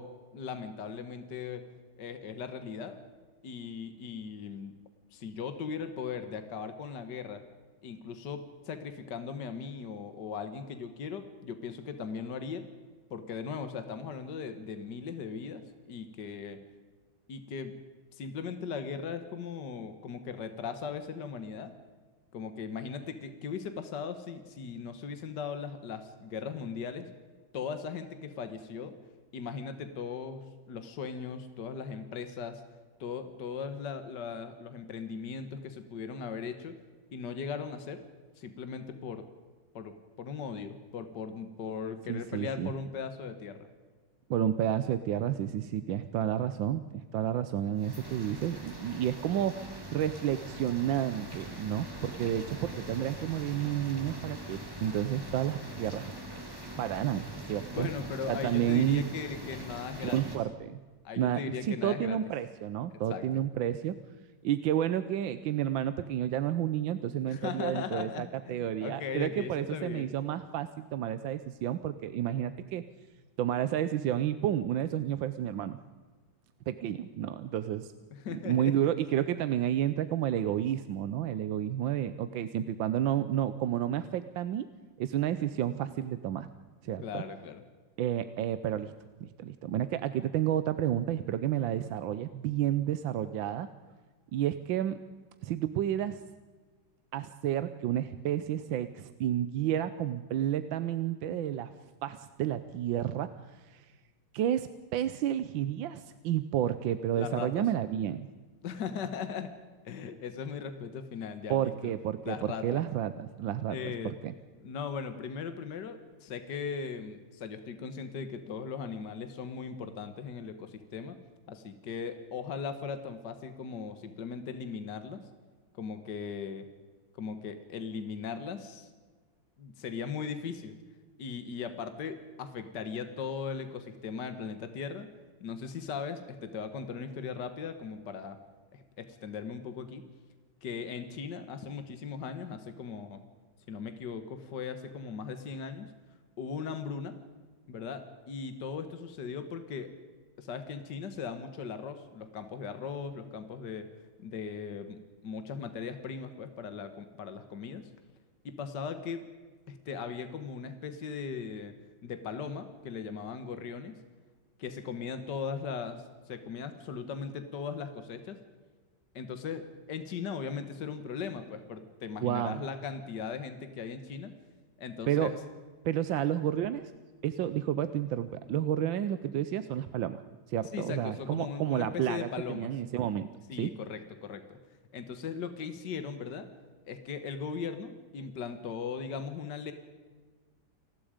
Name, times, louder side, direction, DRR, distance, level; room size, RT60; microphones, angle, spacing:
voice 1, 0.0-1.6 2.0-3.0 3.4-4.7 5.1-7.4 7.8-12.7 13.1-15.6 15.9-16.6 17.3-17.8 18.1-21.7 22.3-27.1 27.5-29.0 29.3-32.6 33.0-36.8 37.1-38.0 38.4-39.3 39.8-43.7 57.7-60.3 61.0-62.2 62.9-63.3 67.3-70.1 78.1-78.7 87.0-87.6 107.2-107.6 108.6-109.5 109.9-111.9 112.3-112.8 113.7-114.1 114.6-121.2 121.5-125.2 125.8-126.7 127.2-128.9 129.6-130.8 131.2-135.1 135.4-138.4 138.7-140.0 140.6-143.2 143.7-145.9 146.4-147.2 147.7-149.9 150.4-153.9 154.2-157.8 158.5-159.2 159.7-161.7 162.0-163.9 164.6-168.4 169.1-174.3 174.8-175.4 180.7-182.7 183.5-184.6 184.9-186.5 186.9-189.7, left 6 dB, 60° left, 9 dB, 1.9 m, -38 dB
voice 2, 42.1-42.7 44.3-56.1 56.8-57.9 58.3-59.0 60.0-60.8 61.2-64.0 64.4-72.8 73.4-75.8 76.7-77.9 78.3-84.7 85.0-86.5 86.8-87.2 88.0-88.9 89.2-93.7 94.3-95.0 95.4-96.2 97.1-101.7 102.0-103.9 104.3-108.3 111.5-114.3 172.2-172.6 175.1-175.3 175.8-176.9 177.2-180.2 180.5-183.7, right 11 dB, 75° right, 12 dB, 1.5 m, -31 dB
sound 1, 47.7-60.4, right 1 dB, 10° right, 2.9 m, -43 dB
29.5 x 19.0 x 5.1 m, 1.4 s
omnidirectional pair, 2.1 m